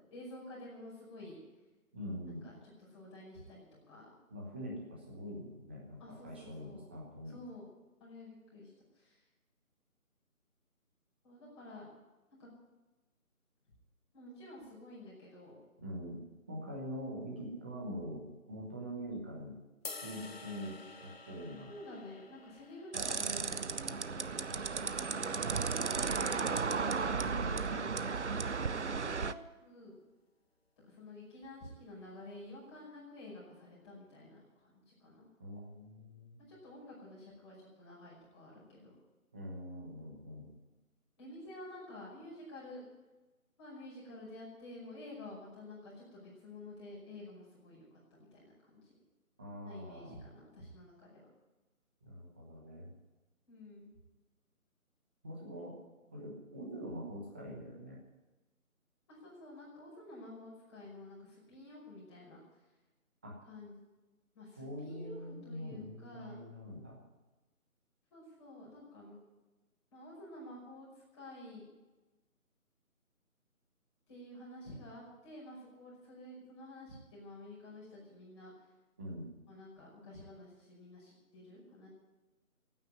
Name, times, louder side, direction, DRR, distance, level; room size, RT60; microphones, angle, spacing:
voice 1, 0.0-1.4 2.3-2.5 2.8-4.1 6.0-6.9 7.2-7.7 8.0-9.2 11.2-11.9 12.4-12.5 14.1-15.6 21.7-27.0 27.2-28.0 28.6-29.3 29.6-30.0 30.9-35.3 36.5-39.0 41.2-42.9 43.6-48.9 49.6-51.3 53.5-53.9 59.1-62.6 63.5-63.8 64.3-66.4 68.1-69.2 69.9-71.7 74.1-78.5 79.5-81.9, left 1 dB, 20° left, -6 dB, 5.6 m, -51 dB
voice 2, 1.9-2.4 4.3-7.4 15.8-16.2 16.5-19.5 20.0-20.8 21.0-21.7 27.1-27.7 35.4-36.4 39.3-40.5 49.4-50.1 52.0-52.9 55.2-55.8 56.1-58.0 63.2-63.4 64.6-67.0 79.0-79.3, equal, 10° right, -3 dB, 1.1 m, -44 dB
sound 1, 19.8-26.1, left 3 dB, 45° left, 0.8 m, -51 dB
sound 2, 22.9-29.3, right 5 dB, 55° right, 0.7 m, -34 dB
14.0 x 9.5 x 9.8 m, 1.1 s
figure-of-eight pair, 160°, 43 cm